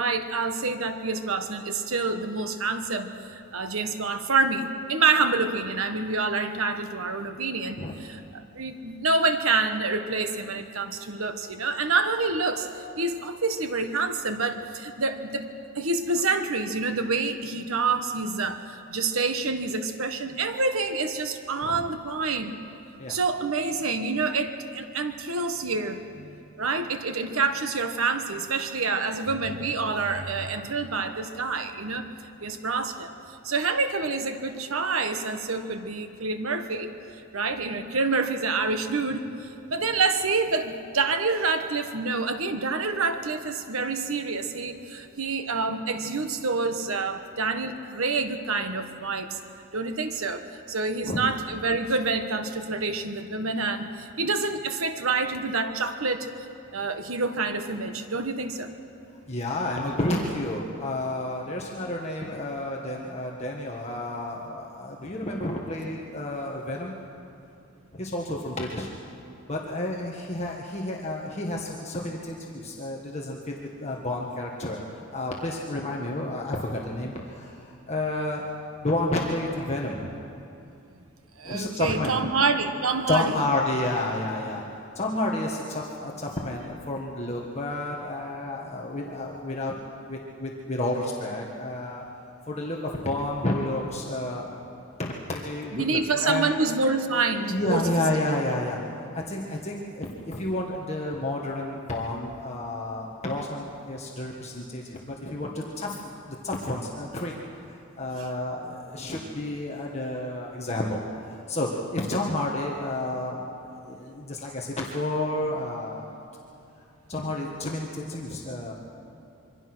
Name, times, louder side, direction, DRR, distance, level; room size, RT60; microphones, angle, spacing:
voice 1, 0.0-15.5 15.7-22.5 23.1-32.0 32.4-33.1 33.4-36.9 37.3-49.4 49.7-56.3 56.7-58.7 81.4-83.4 95.7-98.0 98.5-98.6 108.2-108.3, right 4 dB, 70° right, 8 dB, 1.3 m, -27 dB
voice 2, 59.3-66.9 68.0-68.9 69.5-73.5 73.8-74.8 75.1-77.6 77.9-78.5 78.8-80.1 81.4-82.2 83.1-84.6 84.9-89.7 90.1-92.0 92.5-94.5 95.0-96.5 97.4-98.8 99.1-105.9 106.3-107.3 108.0-111.0 111.5-113.4 113.8-116.0 117.1-118.7, left 1 dB, 30° left, -2 dB, 1.7 m, -30 dB
26.0 x 24.0 x 6.2 m, 2.7 s
head